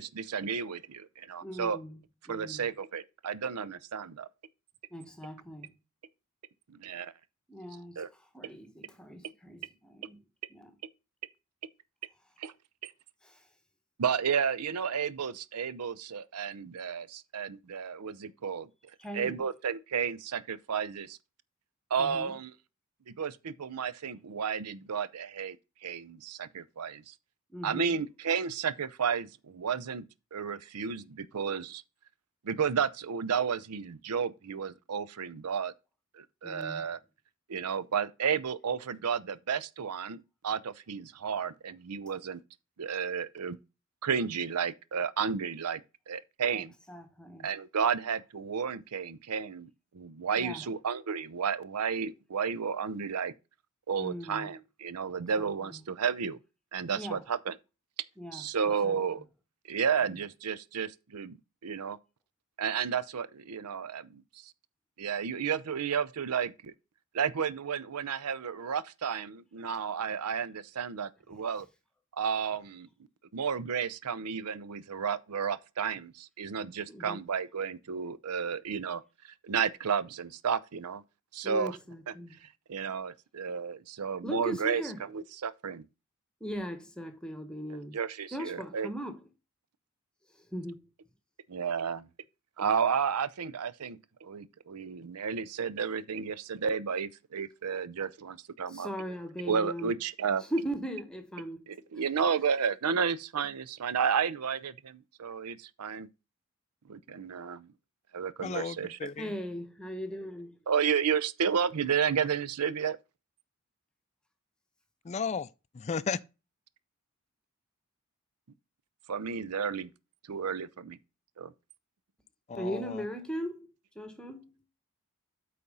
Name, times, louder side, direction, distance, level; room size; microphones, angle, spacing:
voice 1, 0.0-1.8 2.3-4.3 6.7-7.1 8.0-8.1 12.4-12.5 12.8-12.9 14.0-18.7 19.1-21.2 21.9-22.5 23.1-25.6 25.8-27.1 27.6-30.0 30.3-31.8 32.4-35.7 36.1-37.0 37.5-42.4 42.8-43.6 44.0-45.8 46.1-46.7 47.4-53.3 53.9-56.4 56.7-57.5 58.3-59.2 59.7-61.4 61.6-62.0 62.6-64.5 65.0-66.7 67.1-71.7 72.1-72.9 73.3-81.0 81.3-81.7 82.7-84.8 85.1-85.8 87.9-88.9 91.5-92.1 92.6-98.9 99.4-100.4 101.9-106.1 106.9-107.7 108.1-109.1 110.7-113.0 119.1-119.9 120.3-121.0 121.4-121.5, right 6 dB, 90° right, 0.6 m, -32 dB
voice 2, 1.4-2.7 4.9-5.8 7.5-10.7 13.2-13.5 19.0-19.5 22.0-22.4 27.5-28.0 36.4-37.0 46.5-47.5 50.3-50.7 54.0-54.5 55.1-55.9 56.9-57.3 58.2-59.2 60.0-60.2 76.9-77.2 81.4-82.4 84.2-85.1 86.4-88.0 88.3-89.3 90.3-90.9 98.7-99.9 100.4-102.0 109.2-110.6 122.5-124.5, equal, 5° left, 1.1 m, -39 dB
voice 3, 108.4-109.1 115.1-115.5 115.7-116.2 122.5-122.8, left 5 dB, 30° left, 0.3 m, -33 dB
8.5 x 4.2 x 5.4 m
head